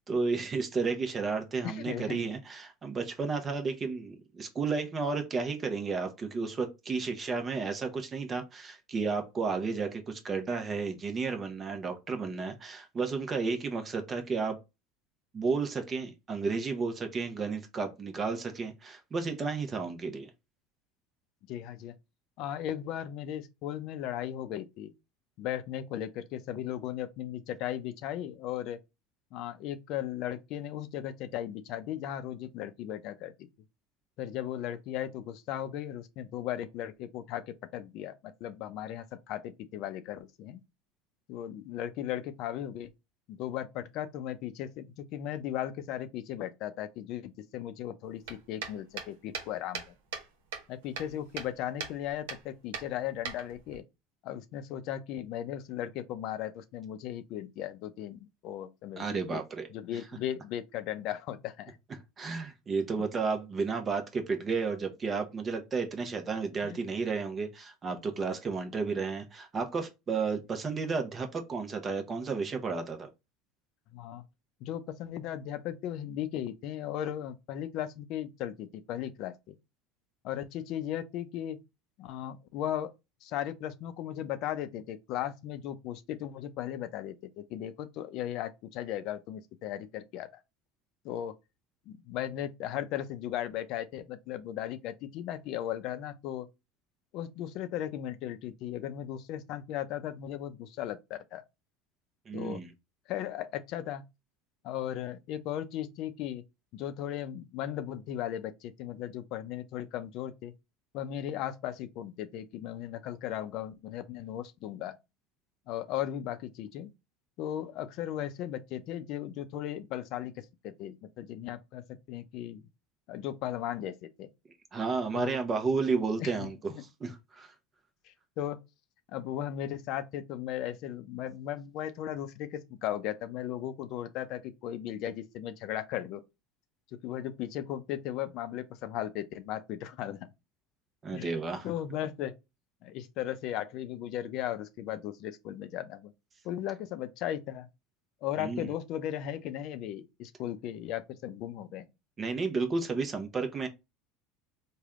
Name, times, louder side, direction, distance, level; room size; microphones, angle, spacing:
voice 1, 0.1-14.6 15.3-20.3 59.0-59.7 62.2-73.1 102.3-102.7 124.7-127.5 141.0-141.7 148.4-148.7 152.2-153.7, right 4 dB, 30° right, 0.7 m, -32 dB
voice 2, 1.6-2.2 21.5-22.0 22.4-24.9 25.4-28.8 29.3-33.5 34.2-40.6 41.3-42.9 43.3-49.9 50.7-53.8 54.2-59.4 59.7-61.8 66.6-66.8 73.9-74.2 74.6-79.6 80.2-81.6 82.0-82.9 83.2-90.3 91.0-91.3 91.9-96.5 97.1-101.4 102.3-102.6 103.1-104.0 104.6-106.4 106.7-110.5 110.9-114.9 115.7-116.9 117.4-122.7 123.1-124.3 125.1-125.4 126.2-126.5 128.0-128.6 129.1-136.2 137.0-140.2 141.1-141.4 141.6-142.3 142.8-146.1 146.4-147.7 148.2-151.9, left 11 dB, 60° left, 0.5 m, -37 dB
sound 1, 48.2-50.3 50.5-51.5 51.8-52.0 52.3-52.4 52.7-53.8, right 5 dB, 85° right, 0.8 m, -39 dB
3.4 x 2.2 x 3.6 m
supercardioid pair, 100°, 0 cm